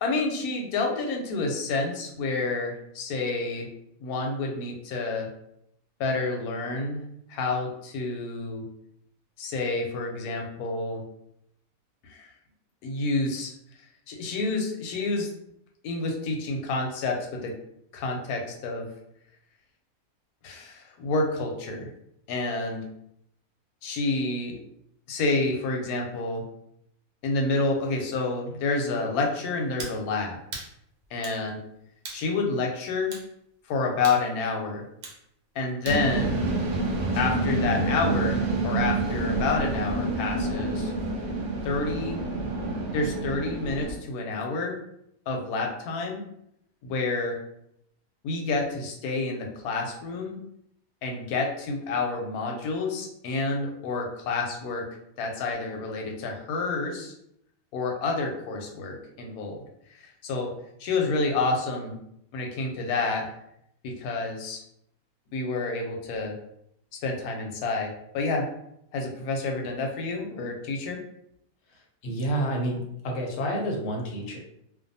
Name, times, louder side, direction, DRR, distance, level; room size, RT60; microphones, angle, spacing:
voice 1, 0.0-3.7 4.0-5.3 6.0-7.0 7.3-8.6 9.4-11.0 12.1-12.3 12.8-13.5 14.1-15.3 15.8-17.6 17.9-18.9 20.4-21.9 22.3-22.9 23.8-24.6 25.1-26.5 27.2-30.4 31.1-31.6 32.1-33.1 33.7-34.8 35.6-36.5 37.1-40.9 41.6-42.2 42.9-44.8 45.3-46.2 46.8-47.4 48.2-50.4 51.0-54.9 55.2-57.1 57.7-59.6 60.2-60.5 60.8-62.0 62.3-63.3 63.8-64.6 65.3-66.3 67.0-68.5 68.9-71.0, left 3 dB, 85° left, 1 dB, 1.1 m, -29 dB
sound 1, 29.8-30.0 30.5-30.7 31.2-31.4 32.0-32.3 33.1-33.3 34.0-34.2 35.0-35.2 35.9-36.0, right 3 dB, 85° right, 1.1 m, -39 dB
sound 2, 35.8-43.9, right 2 dB, 60° right, 0.5 m, -28 dB
voice 2, 72.0-74.4, right 1 dB, 60° left, 0 dB, 0.8 m, -29 dB
2.6 x 2.2 x 2.6 m, 0.76 s
omnidirectional pair, 1.5 m